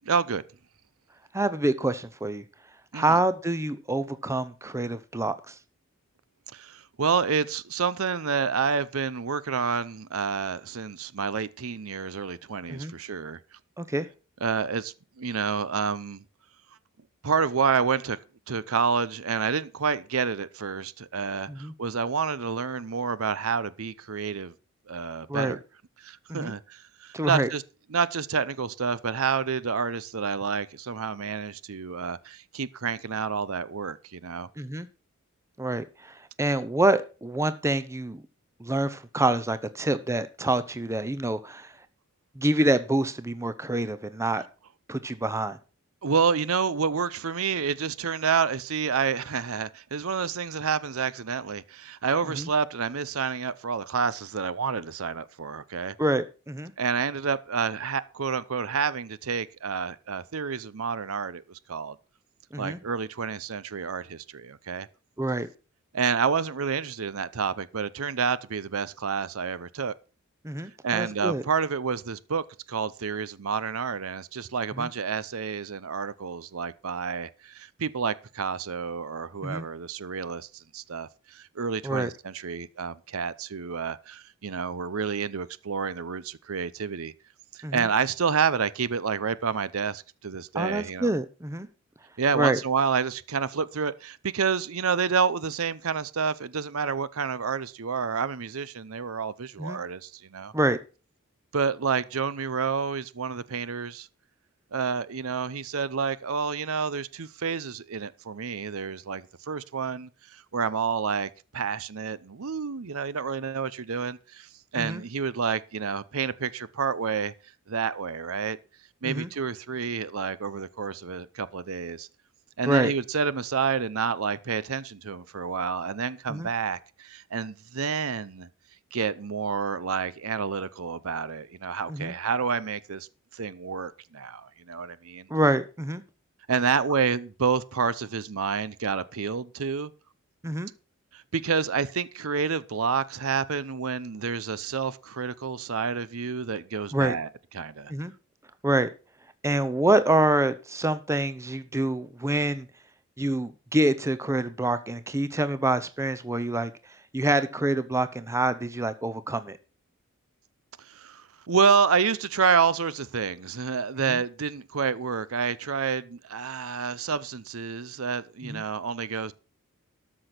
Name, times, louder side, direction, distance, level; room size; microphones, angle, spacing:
voice 1, 0.1-0.4 2.9-3.2 6.5-13.4 14.4-16.2 17.2-18.2 18.5-24.5 24.9-25.6 26.0-27.6 27.9-34.5 46.0-55.9 56.8-62.0 62.6-64.9 65.9-69.9 70.8-87.1 87.5-91.1 92.2-100.5 101.5-104.1 104.7-117.3 117.7-118.6 119.0-122.1 122.6-128.5 128.9-133.1 133.3-135.3 136.5-139.9 141.1-147.3 147.5-147.9 160.9-169.3, right 6 dB, 80° right, 0.7 m, -28 dB
voice 2, 1.3-2.4 2.9-5.6 12.7-12.9 13.8-14.1 21.5-21.7 25.3-25.6 26.3-26.5 27.1-27.5 34.6-34.9 35.6-38.2 38.6-41.7 42.4-44.4 44.9-45.6 52.4-52.5 56.0-56.7 62.5-62.8 65.2-65.5 70.4-71.4 74.8-74.9 79.4-79.7 81.8-82.1 87.6-87.9 90.5-91.7 92.3-92.6 99.6-99.8 100.5-100.8 114.8-115.0 119.0-119.3 122.7-122.9 126.3-126.5 131.9-132.1 135.3-136.0 140.4-140.7 146.9-147.2 147.9-148.1 148.6-148.9 149.4-152.7 153.2-156.7 157.1-159.6 164.1-164.2 168.4-168.6, right 1 dB, 15° right, 0.7 m, -26 dB
13.0 x 6.2 x 6.0 m
head